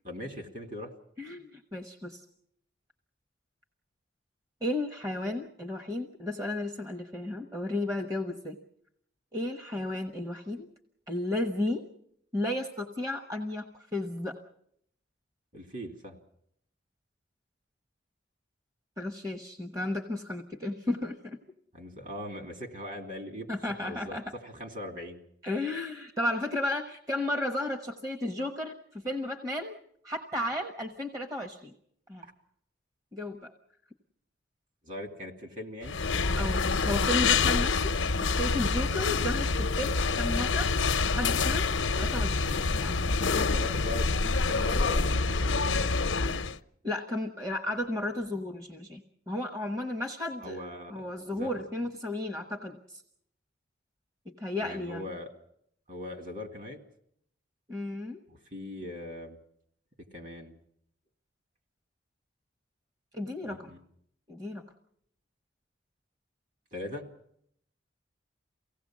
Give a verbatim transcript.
طب ماشي، اختمي انت ورا. ماشي بص. ايه الحيوان الوحيد، ده سؤال انا لسه مألفاها، اوريني بقى تجاوب ازاي. ايه الحيوان الوحيد الذي لا يستطيع ان يقفز؟ الفيل، صح. تغشاش، انت عندك نسخة من الكتاب. عن- اه م- ماسكها وقاعد بقى اللي جبت الصفحه بالظبط، صفحه خمسة وأربعين. طبعا على فكرة بقى، كم مرة ظهرت شخصية الجوكر في فيلم باتمان حتى عام ألفين وتلاتة وعشرين؟ ها، جاوب بقى. ظهرت كانت في الفيلم يعني. او هو فيلم باتمان نفسه، شخصية الجوكر ظهرت في الفيلم كم مرة لحد سنة تلاتة وعشرين؟ لا كم، لا عدد مرات الظهور مش المشاهد، ما هو عموما المشهد هو هو الظهور ذا اتنين متساويين اعتقد، يتهيألي طيب يعني. هو هو ذا دارك نايت. امم وفي آه، ايه كمان؟ اديني رقم، اديني رقم. ثلاثة.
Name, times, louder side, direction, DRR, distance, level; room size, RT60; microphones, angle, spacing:
voice 1, 0.0-0.9 15.5-16.2 21.7-23.5 23.8-25.2 32.2-32.3 34.9-36.0 43.2-46.4 50.4-51.1 51.3-51.7 54.6-55.3 55.9-56.8 58.3-59.4 60.1-60.5 63.4-63.8 66.7-67.1, left 1 dB, 40° right, 4 dB, 2.7 m, -40 dB
voice 2, 1.2-2.2 4.6-8.6 9.3-10.7 11.1-11.8 12.3-14.4 19.0-21.4 23.5-24.3 25.4-29.8 30.0-31.7 32.1-32.3 33.1-33.5 36.3-40.7 41.1-41.7 42.0-43.6 46.8-50.6 50.9-53.0 54.4-55.1 57.7-58.2 63.1-63.7 64.3-64.6, left 1 dB, 20° right, 4 dB, 1.1 m, -33 dB
sound 1, 35.8-46.6, left 4 dB, 75° left, 0.8 m, -27 dB
24.0 x 17.0 x 7.5 m, 0.71 s
head